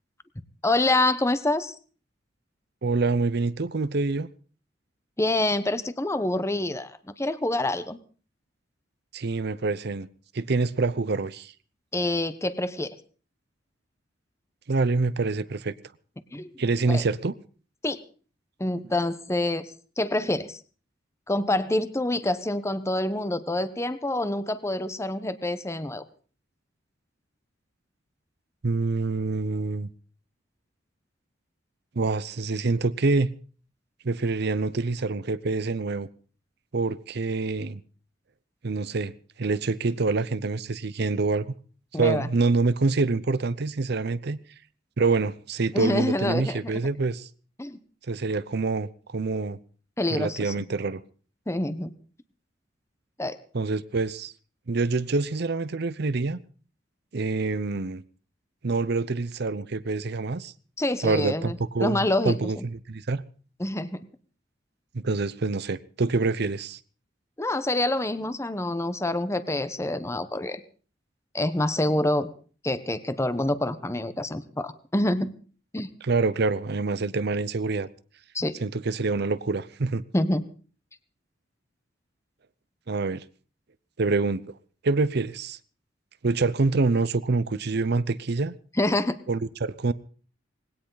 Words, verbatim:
Hola, ¿cómo estás? Hola, muy bien. ¿Y tú? ¿Cómo te digo? Bien, pero estoy como aburrida. ¿No quieres jugar algo? Sí, me parecen. ¿Qué tienes para jugar hoy? Eh, ¿qué prefieres? Dale, me parece perfecto. ¿Quieres Bueno, iniciar tú? sí. Entonces, ¿qué prefieres? ¿Compartir tu ubicación con todo el mundo todo el tiempo o nunca poder usar un G P S de nuevo? Mm, buah, sí, sí siento que preferiría no utilizar un G P S nuevo porque, pues, no sé, el hecho de que toda la gente me esté siguiendo o algo. O sea, ¿Verdad? no, no me considero importante, sinceramente. Pero bueno, si todo el mundo tiene No, mi G P S, pues o sea, sería como, como peligroso, sí. relativamente raro. Está bien. Entonces, pues, yo, yo, yo sinceramente preferiría em, no volver a utilizar un G P S jamás. Sí, sí, La verdad, es lo más tampoco, lógico, tampoco sí. suelo utilizar. Entonces, pues, no sé, ¿tú qué prefieres? No, sería lo mismo, o sea, no, no usar un G P S de nuevo porque es más seguro que, que, que todo el mundo conozca mi ubicación, por favor. Claro, claro, además el tema de la inseguridad. Sí. Siento que sería una locura. A ver, te pregunto, ¿qué prefieres? ¿Luchar contra un oso con un cuchillo de mantequilla o luchar con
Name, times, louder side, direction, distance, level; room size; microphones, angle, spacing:
voice 1, 0.6-1.7 5.2-6.9 7.2-8.0 11.9-12.9 16.3-16.5 16.9-17.0 17.8-18.0 18.6-19.7 20.0-20.6 21.3-26.0 41.9-42.3 45.7-46.9 47.6-47.8 50.0-50.5 51.5-51.9 53.2-53.4 60.8-62.6 63.6-64.0 67.4-70.6 71.3-72.3 72.6-75.3 75.7-75.9 78.3-78.6 80.1-80.4 88.8-89.2, left 1 dB, 15° left, 0.9 m, -26 dB
voice 2, 2.8-4.3 9.1-10.1 10.3-11.5 14.7-15.7 16.6-17.4 28.6-29.9 32.0-33.3 34.0-36.1 36.7-37.8 38.6-39.1 39.4-41.5 41.9-44.4 45.0-47.3 48.1-49.6 50.1-51.0 53.5-54.3 54.7-56.4 57.1-58.0 58.6-60.5 61.0-63.2 64.9-66.8 76.0-77.9 78.6-80.0 82.9-83.2 84.0-84.4 84.8-85.6 86.2-88.6 89.3-89.9, right 3 dB, 60° right, 0.7 m, -26 dB
20.0 x 17.0 x 4.0 m
head